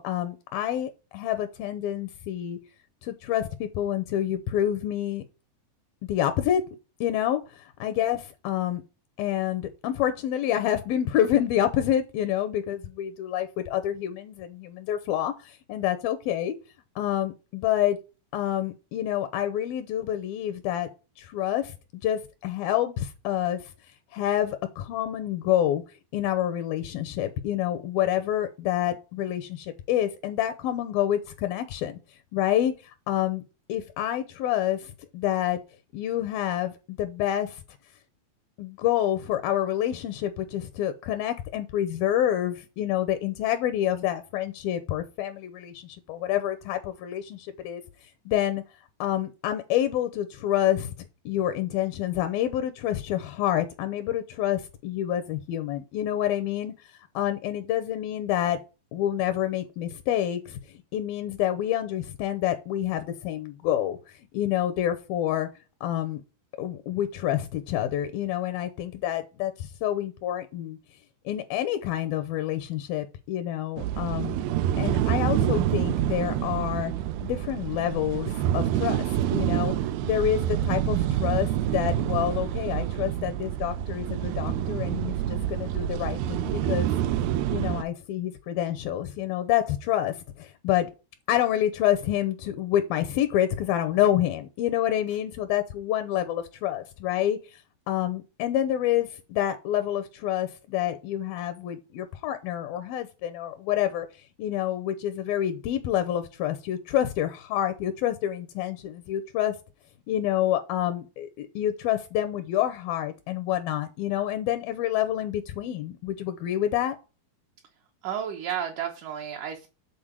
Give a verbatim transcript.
Um, I have a tendency to trust people until you prove me the opposite, you know, I guess. Um, and unfortunately, I have been proven the opposite, you know, because we do life with other humans and humans are flawed, and that's okay. Um, but, um, you know, I really do believe that trust just helps us have a common goal in our relationship, you know, whatever that relationship is. And that common goal is connection, right? Um, if I trust that you have the best goal for our relationship, which is to connect and preserve, you know, the integrity of that friendship or family relationship or whatever type of relationship it is, then um, I'm able to trust your intentions. I'm able to trust your heart. I'm able to trust you as a human. You know what I mean? Um, and it doesn't mean that we'll never make mistakes. It means that we understand that we have the same goal, you know, therefore, um, we trust each other, you know, and I think that that's so important in any kind of relationship, you know. Um, and I also think there are different levels of trust, you know. There is the type of trust that, well, okay, I trust that this doctor is a good doctor and he's just going to do the right thing because, you know, I see his credentials, you know, that's trust. But I don't really trust him to, with my secrets because I don't know him. You know what I mean? So that's one level of trust, right? Um, and then there is that level of trust that you have with your partner or husband or whatever, you know, which is a very deep level of trust. You trust their heart, you trust their intentions, you trust, you know, um, you trust them with your heart and whatnot, you know, and then every level in between. Would you agree with that? Oh yeah, definitely. I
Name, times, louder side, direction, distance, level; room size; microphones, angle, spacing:
voice 1, 0.0-2.6 3.0-5.2 6.0-6.6 7.0-8.8 9.2-16.5 17.0-18.0 18.3-20.9 21.2-21.7 22.0-23.7 24.1-25.8 26.1-33.4 33.7-35.6 35.9-37.6 38.6-47.8 48.3-48.6 49.0-50.9 51.3-56.7 57.1-58.6 58.9-60.6 60.9-65.5 65.8-66.2 66.6-70.8 71.3-74.4 74.8-76.9 77.2-79.7 80.0-86.9 87.5-90.9 91.3-97.6 97.9-104.1 104.4-109.5 110.1-117.0, left 11 dB, 80° left, 2.6 m, -28 dB
sound 1, 73.8-87.8, right 11 dB, 85° right, 2.5 m, -27 dB
voice 2, 118.0-119.7, right 9 dB, 65° right, 2.5 m, -32 dB
8.9 x 4.3 x 7.4 m
omnidirectional pair, 4.3 m